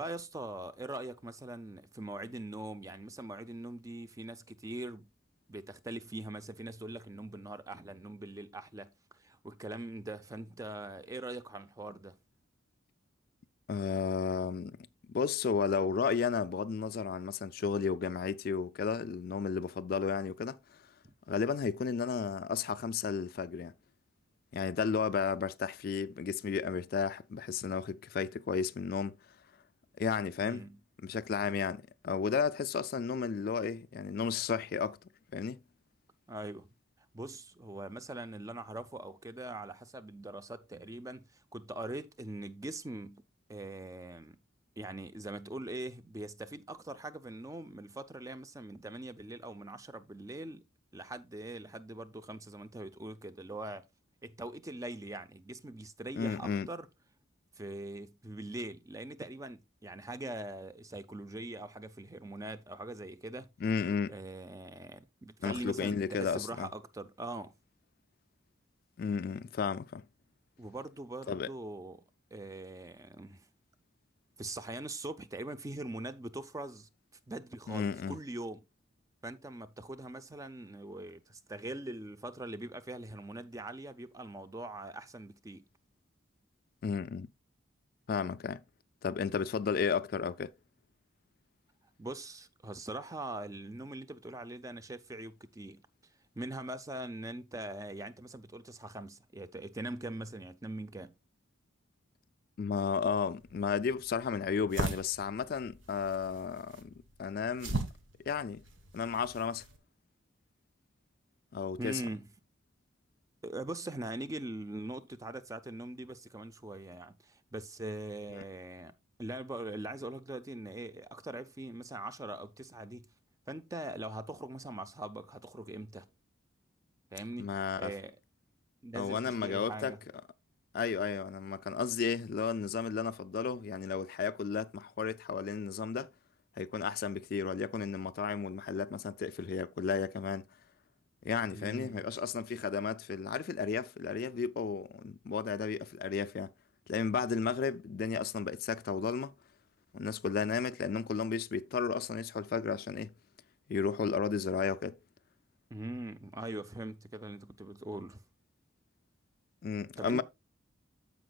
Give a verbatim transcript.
اه يا اسطى، ايه رأيك مثلا في مواعيد النوم؟ يعني مثلا مواعيد النوم دي في ناس كتير بتختلف فيها. مثلا في ناس تقول لك النوم بالنهار احلى، النوم بالليل احلى، والكلام ده. فانت ايه رأيك عن الحوار ده؟ آم، بص، هو لو رأيي أنا بغض النظر عن مثلا شغلي وجامعتي وكده، النوم اللي بفضله يعني وكده غالبا هيكون إن أنا أصحى خمسة الفجر يعني. يعني ده اللي هو ب- برتاح فيه، جسمي بيبقى مرتاح، بحس إن أنا واخد كفايتي كويس من النوم. يعني فاهم؟ امم. بشكل عام يعني، وده تحسه أصلا النوم اللي هو إيه، يعني النوم الصحي أكتر، فاهمني؟ ايوه. بص، هو مثلا اللي انا اعرفه او كده على حسب الدراسات تقريبا، كنت قريت ان الجسم آه يعني زي ما تقول ايه بيستفيد اكتر حاجة في النوم من الفترة اللي هي مثلا من تمانية بالليل او من عشرة بالليل لحد ايه لحد برضو خمسة، زي ما انت بتقول كده، اللي هو التوقيت الليلي. يعني الجسم بيستريح امم. اكتر في في بالليل، لان تقريبا يعني حاجة سيكولوجية او حاجة في الهرمونات او حاجة زي كده. امم. آه، بتخلي مخلوقين مثلا لكده تحس أصلا. براحة أكتر. اه. امم، فاهمك فاهم. وبرضو طب. برضو آه، في الصحيان الصبح تقريبا في هرمونات بتفرز بدري خالص امم. كل يوم. فأنت لما بتاخدها مثلا وتستغل الفترة اللي بيبقى فيها الهرمونات دي عالية، بيبقى الموضوع أحسن بكتير. امم، فاهمك يعني. طب انت بتفضل ايه اكتر او كده؟ بص، هو الصراحة النوم اللي انت بتقول عليه ده انا شايف فيه عيوب كتير. منها مثلا ان انت، يعني انت مثلا بتقول تصحى خمسة، يعني ت- تنام كام مثلا؟ يعني تنام من كام؟ ما اه ما دي بصراحة من عيوبي يعني، بس عامة آه انام، يعني انام عشرة مثلا او تسعة. امم. بص، احنا هنيجي لنقطة عدد ساعات النوم دي بس كمان شوية يعني. بس آه، اللي انا بقول اللي عايز اقولك دلوقتي ان ايه اكتر عيب فيه مثلا عشرة او تسعة دي. فانت لو هتخرج مثلا مع اصحابك هتخرج امتى؟ فاهمني؟ ما آه، هو نازل انا لما تشتري حاجة. جاوبتك، ايوه ايوه، انا لما كان قصدي ايه اللي هو النظام اللي انا افضله، يعني لو الحياة كلها اتمحورت حوالين النظام ده هيكون احسن بكتير، وليكن ان المطاعم والمحلات مثلا تقفل هي كلها هي كمان. يعني فاهمني، ما امم. يبقاش اصلا في خدمات في ال- عارف الارياف الارياف بيبقوا الوضع ده بيبقى في الارياف يعني. تلاقي من بعد المغرب الدنيا اصلا بقت ساكته وضلمه، والناس كلها نامت لانهم كلهم بيس بيضطروا اصلا يصحوا الفجر عشان ايه؟ يروحوا الاراضي الزراعيه وكده. امم. ايوه، فهمت كده اللي انت كنت بتقول. امم. طب اما انت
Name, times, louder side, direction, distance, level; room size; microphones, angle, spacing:
voice 1, 0.0-5.1 5.5-12.2 21.0-21.1 30.4-30.8 36.3-36.7 37.1-43.2 43.5-44.4 44.8-50.6 50.9-53.8 54.2-56.9 57.5-63.5 64.1-67.5 70.6-72.0 72.3-73.5 74.4-76.9 77.3-78.6 79.2-85.6 92.0-95.8 96.4-101.1 111.8-112.3 113.4-118.9 119.2-123.1 123.5-126.0 127.1-128.1 128.8-130.0 141.5-142.0 155.7-158.2 160.0-160.2, right 2 dB, 15° right, 0.5 m, -42 dB
voice 2, 13.7-14.8 15.1-20.6 21.3-23.7 24.5-29.2 30.0-30.6 31.0-35.0 35.3-35.6 56.2-56.7 63.6-64.1 65.4-66.7 69.0-70.0 71.3-71.5 77.7-78.2 86.8-87.3 88.1-88.6 89.0-90.5 102.6-106.9 107.2-107.8 108.3-108.6 108.9-109.6 111.5-112.0 118.4-118.5 127.4-127.9 128.9-129.9 130.7-136.1 136.6-140.4 141.2-146.5 146.9-149.3 149.9-153.1 153.7-155.0 159.6-160.2, left 6 dB, 50° left, 0.3 m, -33 dB
sound 1, 103.4-109.8, right 2 dB, 85° right, 1.4 m, -40 dB
14.0 x 5.1 x 2.3 m
head